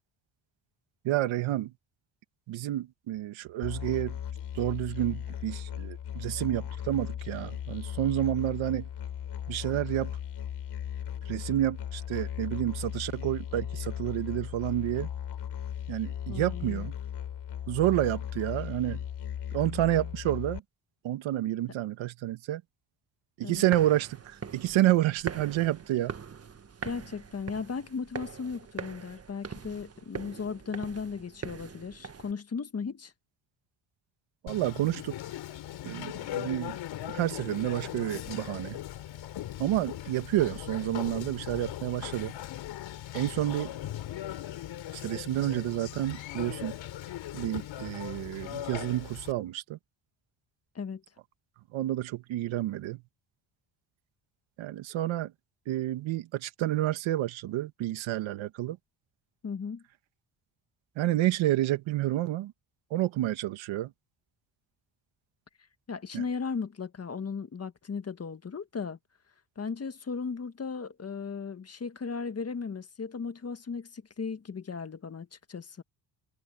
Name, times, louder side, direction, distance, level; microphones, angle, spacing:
voice 1, 1.0-1.7 2.5-4.2 4.5-8.9 9.5-10.1 11.3-15.1 15.9-16.9 17.7-19.0 19.5-20.6 21.0-22.6 23.4-26.1 34.4-35.2 35.8-36.8 37.1-38.8 39.6-42.3 43.1-43.7 44.9-46.7 47.3-49.8 51.7-53.0 54.6-55.3 55.7-58.8 61.0-62.5 62.9-63.9 66.1-66.2, right 14 dB, 80° right, 2.1 m, -29 dB
Musical instrument, 3.6-20.6, left 9 dB, 60° left, 3.7 m, -37 dB
voice 2, 16.3-16.9 23.4-23.7 26.8-33.1 50.7-51.0 59.4-59.8 65.9-69.0 69.6-75.8, left 5 dB, 30° left, 1.6 m, -36 dB
sound 1, 23.5-32.3, right 6 dB, 30° right, 1.7 m, -42 dB
Conversation, 34.5-49.3, left 12 dB, 75° left, 4.0 m, -39 dB
cardioid pair, 85°, 46 cm